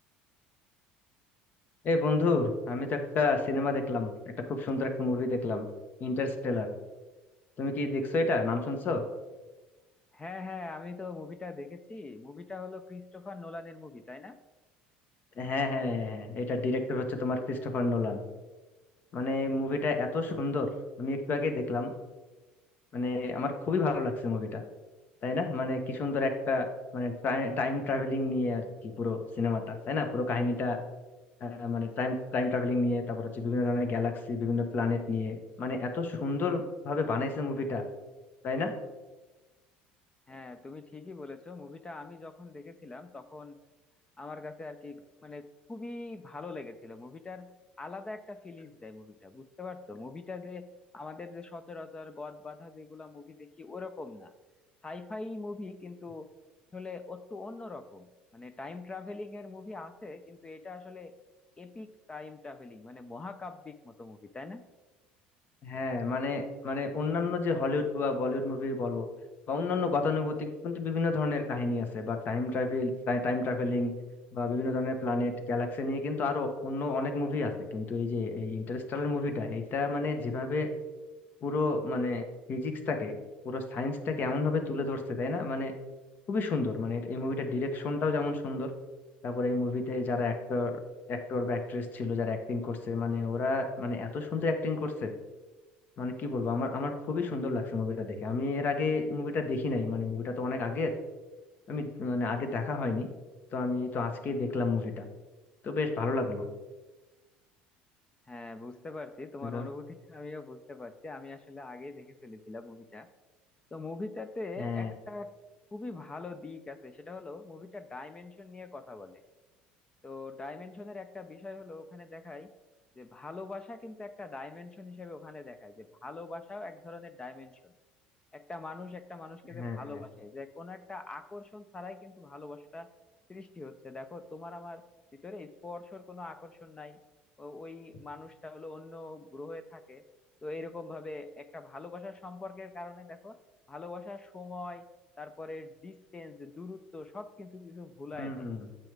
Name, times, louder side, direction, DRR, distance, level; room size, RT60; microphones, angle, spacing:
voice 1, 1.8-5.7 6.0-6.7 7.6-9.0 15.4-18.2 19.1-20.7 21.0-21.9 22.9-24.6 25.2-26.7 26.9-30.8 31.4-37.8 38.4-38.7 65.6-69.1 69.5-73.9 74.3-80.7 81.4-83.1 83.4-85.7 86.3-88.7 89.2-90.8 91.1-95.1 96.0-100.9 101.7-103.1 103.5-105.1 105.6-106.4 109.4-109.7 114.6-114.9 129.5-130.0 148.2-148.6, left 3 dB, 45° left, 6 dB, 1.2 m, -30 dB
voice 2, 10.1-14.4 40.3-43.6 44.2-47.5 47.8-50.7 50.9-54.3 54.8-56.3 56.7-58.1 58.3-61.1 61.6-64.6 108.3-113.1 113.7-115.3 115.7-119.2 120.0-122.5 123.0-127.7 128.3-132.9 133.3-134.8 135.1-137.0 137.4-140.0 140.4-143.4 143.7-144.8 145.2-148.5, left 3 dB, 20° left, 11 dB, 0.6 m, -43 dB
8.9 x 7.0 x 3.5 m, 1.2 s
supercardioid pair, 80°, 4 cm